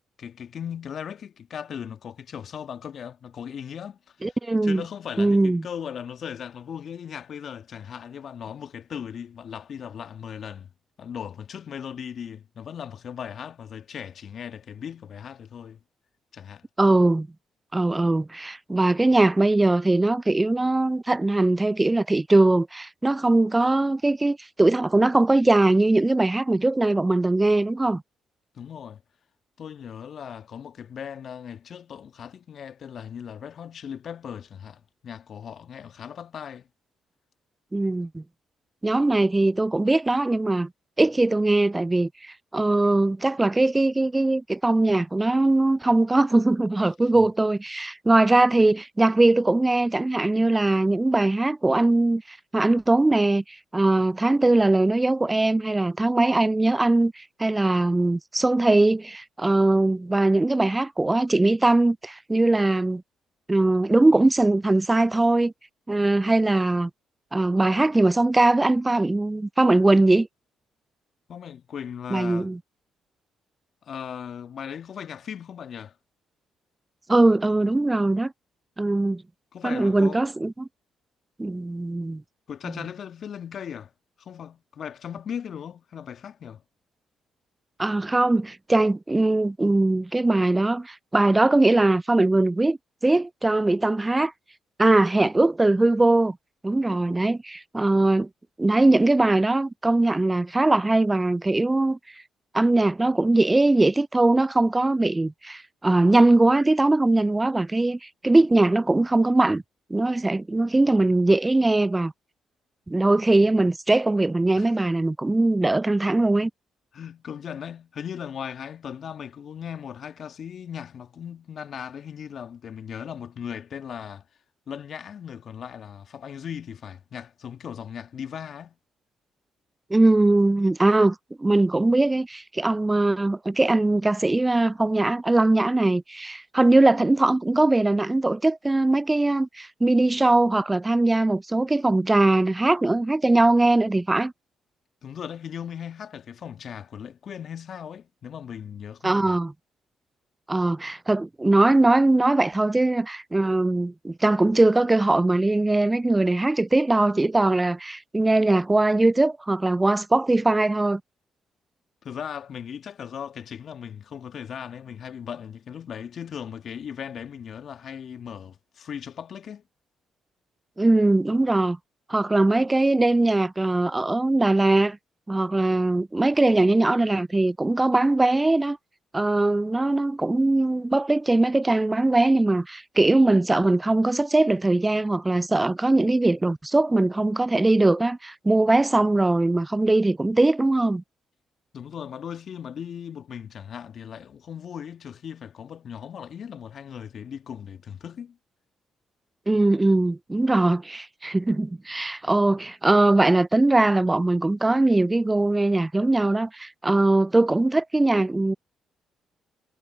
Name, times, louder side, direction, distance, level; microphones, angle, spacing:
voice 1, 0.2-4.4 4.6-10.7 11.0-15.8 16.3-16.6 28.5-29.0 29.6-36.7 47.1-47.3 71.3-72.5 73.8-75.9 79.5-80.3 82.5-83.9 84.2-86.6 114.5-114.7 116.9-124.2 124.7-128.7 145.0-149.4 162.0-169.6 191.7-198.4, left 8 dB, 55° left, 1.7 m, -38 dB
voice 2, 4.2-4.8 5.2-5.7 16.8-17.3 17.7-28.0 37.7-38.2 38.8-40.7 41.0-53.4 53.7-63.0 63.5-65.5 65.9-66.9 67.3-70.3 72.1-72.6 77.1-78.3 78.8-79.2 79.6-80.7 81.4-82.2 87.8-92.8 93.0-94.3 94.8-96.4 96.6-98.3 98.6-102.0 102.5-109.6 109.9-112.1 112.9-116.5 129.9-144.3 149.0-149.5 150.5-161.0 170.8-171.8 172.1-175.0 175.3-178.8 179.1-191.0 199.5-208.5, right 2 dB, 20° right, 0.3 m, -21 dB
hypercardioid pair, 45°, 0 cm